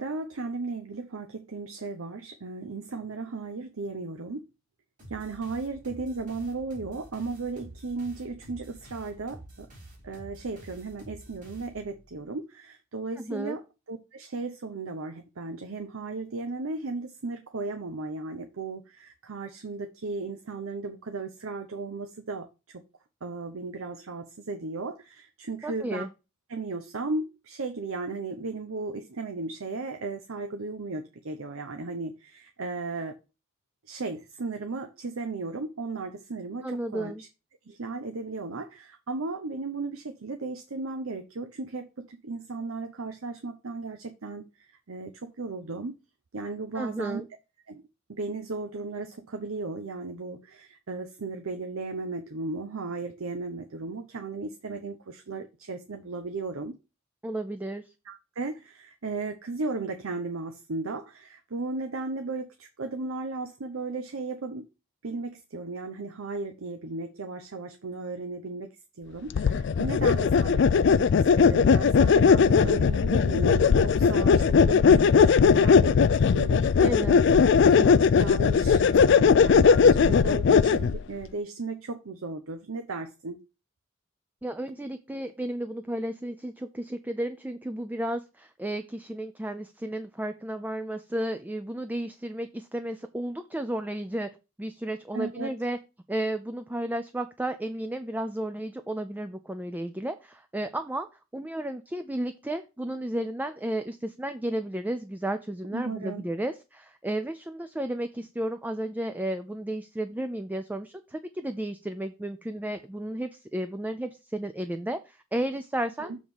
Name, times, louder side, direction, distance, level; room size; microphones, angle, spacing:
voice 1, 0.0-4.4 5.1-9.7 10.0-13.6 13.9-22.5 23.2-26.0 26.5-33.1 33.8-37.3 37.7-44.4 44.9-46.0 46.3-47.2 47.7-47.8 48.1-56.8 58.1-64.6 65.0-68.7 69.0-76.8 77.7-83.4 95.1-95.5 105.7-106.2 116.0-116.2, right 3 dB, 90° right, 0.8 m, -35 dB
sound 1, 5.0-12.2, right 1 dB, 40° right, 3.5 m, -48 dB
voice 2, 13.2-13.6 25.6-26.1 36.6-37.2 46.7-47.3 57.2-57.9 76.8-77.2 84.4-94.3 94.6-95.8 96.1-101.1 101.3-116.2, right 1 dB, 10° right, 0.4 m, -33 dB
sound 2, 69.3-81.0, left 6 dB, 60° left, 0.4 m, -19 dB
7.2 x 3.6 x 6.1 m
head